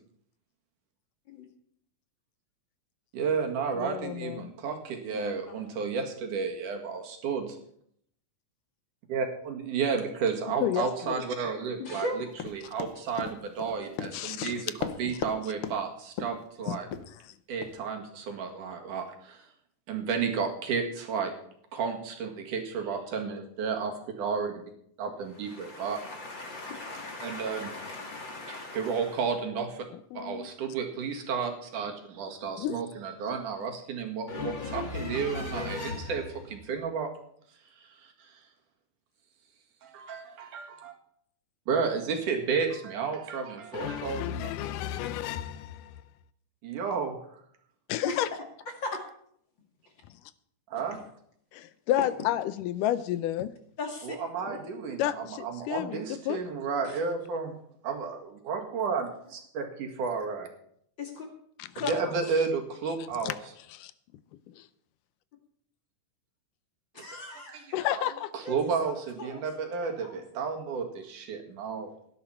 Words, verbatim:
Yeah, nah, I didn't even clock it, yeah, until yesterday, yeah, but I was stood. Yeah, un- yeah, because Oh, out, outside yesterday. where I live, like literally outside of the door, yeah, some geezer got beat down with bat, stabbed like eight times or something like that. And then he got kicked, like constantly kicked for about ten minutes straight after he'd already been stabbed and beat with bat. And um, they were all cordoned off, and but I was stood with police star, sergeant whilst I was smoking a joint. I was asking him what, what was happening here, and that. He didn't say a fucking thing about. Bro, as if it baits me out from having phone calls. Yo. Huh? That's actually mad, you know. That's What am I doing? That I'm, shit I'm scared on me. this The fuck? thing right here from. I'm, what go on, Specky for? Right? It's called Have you ever heard of Clubhouse? Clubhouse, have you never heard of it? Download this shit now.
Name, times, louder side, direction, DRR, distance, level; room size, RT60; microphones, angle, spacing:
voice 1, 3.1-7.6 9.1-14.7 15.0-16.9 17.5-19.5 19.9-21.3 21.7-24.5 25.0-26.0 27.2-27.7 28.5-29.8 30.1-37.1 37.8-38.4 39.8-40.9 41.7-44.5 46.6-47.4 50.7-51.0 54.0-57.5 57.8-60.5 61.9-63.3 67.5-68.1 68.3-71.9, right 5 dB, 70° right, 3 dB, 3.3 m, -32 dB
voice 2, 3.8-4.5 10.6-11.3 14.1-14.5 16.7-16.8 17.2-17.3 30.1-30.5 32.6-32.8 43.7-46.0 47.9-48.3 51.5-53.5 55.0-56.4 61.6-61.8 63.2-63.3 63.7-63.9 64.5-64.7 67.7-68.3, left 12 dB, 85° left, 15 dB, 2.2 m, -31 dB
voice 3, 5.1-5.6 11.8-12.2 25.4-29.2 34.3-36.3 48.0-48.2 48.8-49.0 53.8-54.6 56.8-57.0 61.0-61.3 61.7-62.1 66.9-67.6 68.4-69.4 69.8-70.2, left 3 dB, 40° left, 2 dB, 2.3 m, -38 dB
Run, 12.4-15.4 15.6-15.8 16.2-16.4 16.9-17.0 17.6-17.7, left 8 dB, 65° left, 1.4 m, -35 dB
17.5 x 10.5 x 4.4 m, 0.68 s
omnidirectional pair, 3.7 m